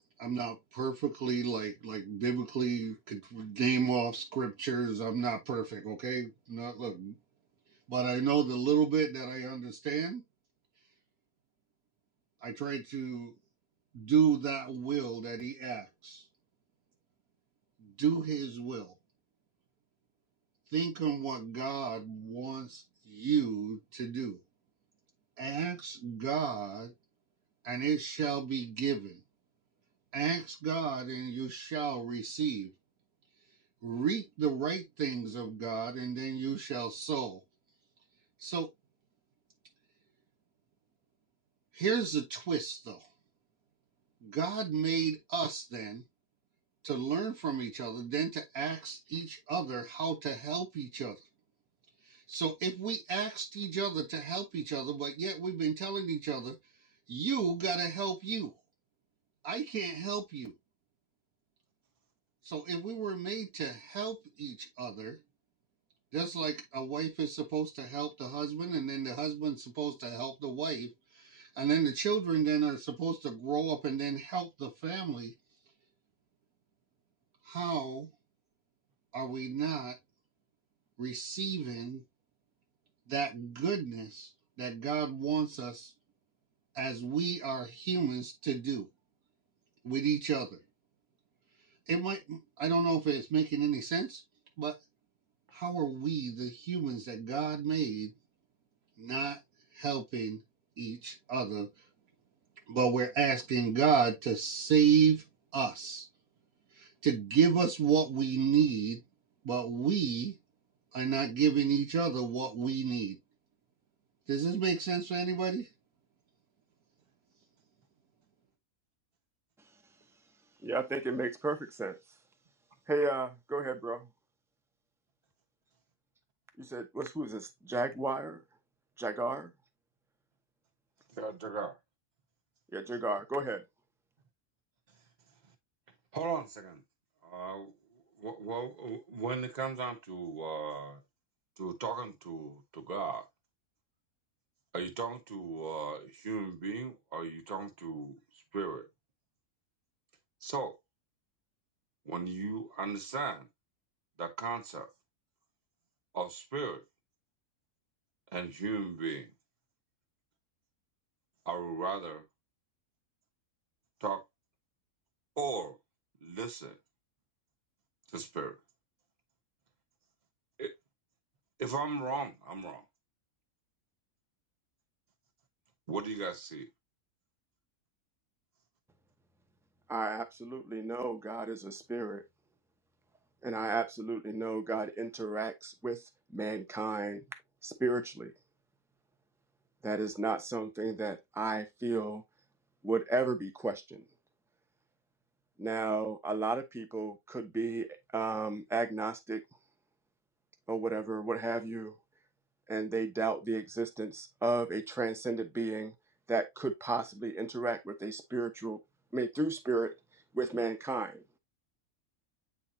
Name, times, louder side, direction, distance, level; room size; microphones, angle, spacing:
voice 1, 0.2-7.1 7.9-10.2 12.4-13.3 13.9-16.2 17.8-18.9 20.7-24.4 25.4-26.9 27.6-29.2 30.1-32.7 33.8-37.4 38.4-38.7 41.7-43.0 44.2-46.0 46.8-51.2 52.3-56.6 57.1-58.5 59.4-60.5 62.4-65.2 66.1-70.9 71.3-75.3 77.5-78.1 79.1-79.9 81.0-82.0 83.1-84.3 84.6-85.9 86.7-88.9 89.8-90.6 91.9-94.2 94.6-94.7 95.5-98.1 99.0-99.4 99.7-100.4 100.8-101.7 102.7-105.2 105.5-106.1 106.8-109.0 109.4-110.3 110.9-113.2 114.3-115.7, right 6 dB, 75° right, 1.5 m, -32 dB
voice 2, 120.6-122.0 122.9-124.1 126.6-128.4 129.0-129.5 132.7-133.6 179.9-182.2 183.4-187.2 187.6-188.3 189.8-192.2 192.8-194.0 195.6-197.9 198.1-199.4 200.7-201.9 202.7-205.9 206.3-208.8 209.1-209.9 210.3-211.2, right 3 dB, 5° right, 0.5 m, -34 dB
voice 3, 131.1-131.8 136.1-136.8 137.2-137.7 138.2-141.0 141.6-143.2 144.7-148.9 150.4-150.8 152.0-153.5 154.2-154.9 156.1-156.8 158.3-159.3 161.4-162.2 164.0-164.2 165.4-165.8 166.2-166.8 168.1-168.5 170.6-170.7 171.6-172.8 175.9-176.7, right 5 dB, 30° right, 1.3 m, -37 dB
8.8 x 4.1 x 2.7 m
omnidirectional pair, 1.5 m